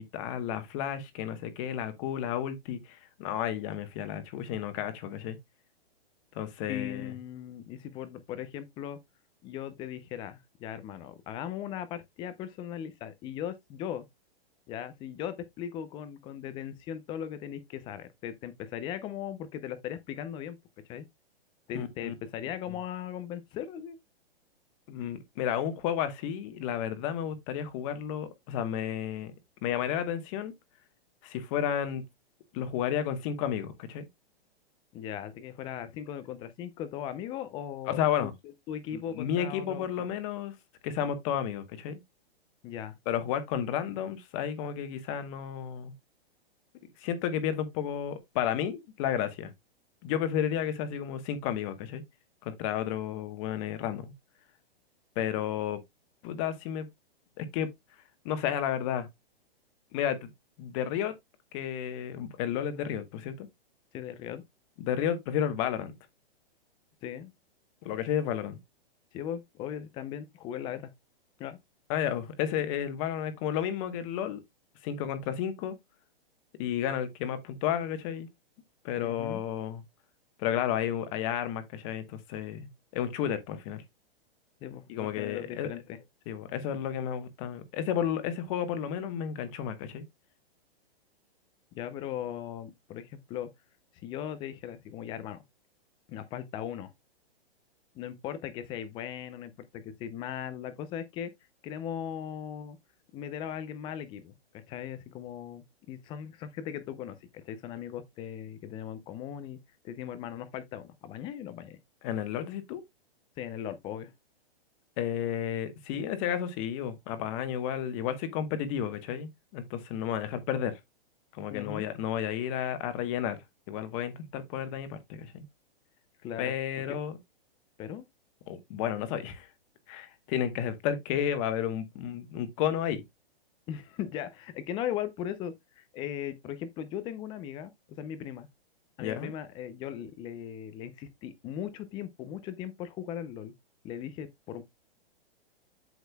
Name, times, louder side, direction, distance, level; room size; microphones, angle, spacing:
voice 1, 0.0-5.4 6.3-7.1 21.7-22.1 24.9-29.3 29.6-30.5 31.2-32.0 32.5-34.1 37.9-38.3 38.9-40.5 40.8-42.0 43.1-45.9 47.0-49.5 50.0-52.0 52.4-54.1 55.1-55.8 56.2-56.9 57.4-57.7 58.2-59.1 59.9-60.3 60.6-61.1 61.5-63.5 64.8-65.9 67.8-68.6 71.9-74.4 74.8-75.8 76.6-78.3 78.8-79.8 80.4-83.8 84.9-85.7 86.3-90.0 112.0-112.8 115.0-120.8 121.3-123.4 123.7-125.4 126.4-127.2 128.5-129.5 129.9-133.0 139.0-139.3, left 9 dB, 30° left, 1.2 m, -32 dB
voice 2, 6.7-9.0 9.4-14.0 14.7-20.6 20.9-21.1 21.7-24.0 34.9-38.0 38.7-39.9 42.6-43.0 63.9-64.4 67.0-67.3 69.1-70.9 71.4-71.6 79.0-79.4 84.6-86.0 91.7-93.5 94.0-95.4 96.1-96.9 97.9-101.3 101.6-102.8 103.1-107.2 107.4-109.6 109.8-111.8 113.4-114.1 121.5-121.9 126.2-126.5 126.9-127.0 127.8-128.0 133.7-138.5 139.0-143.5 143.8-144.6, left 10 dB, 15° left, 0.5 m, -38 dB
8.2 x 6.4 x 2.2 m
hypercardioid pair, 150°, 31 cm